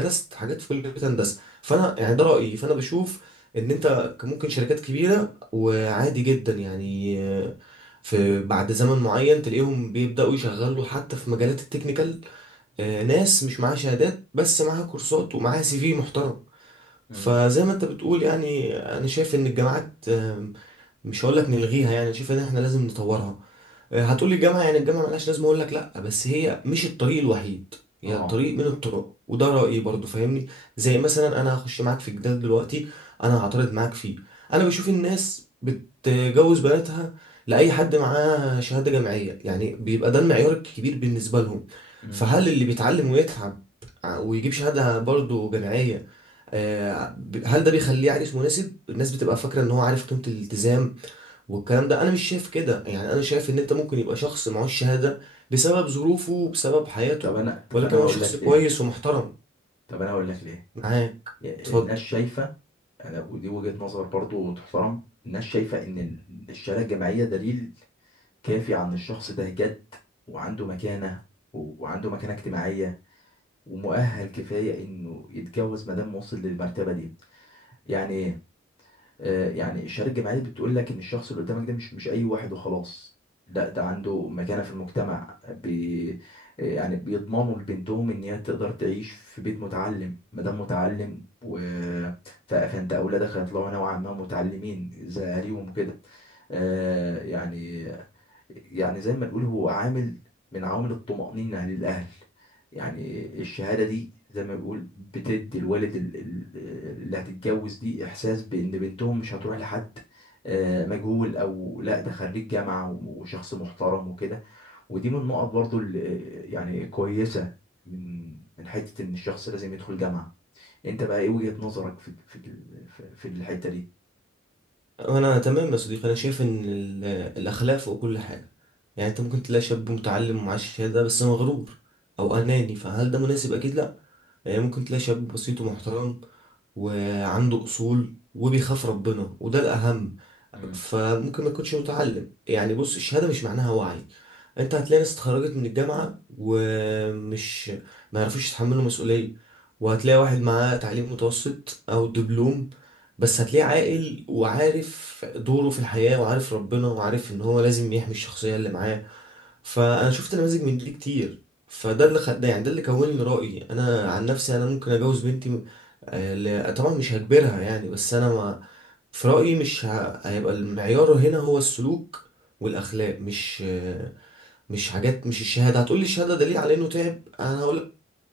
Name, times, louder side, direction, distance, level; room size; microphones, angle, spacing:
voice 1, 0.0-16.3 17.1-20.7 21.0-23.3 23.6-27.6 28.0-29.0 29.3-35.8 36.0-43.5 44.0-46.0 46.5-57.3 57.7-59.3 60.8-61.1 61.7-61.9 125.0-128.4 129.0-131.6 132.2-133.9 134.4-136.2 136.8-138.1 138.3-140.1 140.7-149.3 149.8-151.5 151.9-152.6 153.2-161.3 161.7-165.9 166.1-168.8 169.1-172.0 172.6-174.1 174.3-177.8, right 1 dB, 25° right, 0.6 m, -23 dB
voice 2, 57.2-58.5 59.9-60.6 61.4-62.5 63.0-67.7 68.4-69.7 70.3-71.2 71.5-72.9 73.7-77.1 77.3-78.4 79.2-83.1 83.5-98.0 98.6-100.1 100.5-102.2 102.7-104.1 104.3-109.9 110.1-117.5 117.8-120.3 120.6-123.8 140.5-140.8, left 1 dB, 30° left, 0.6 m, -29 dB
2.7 x 2.1 x 2.8 m
head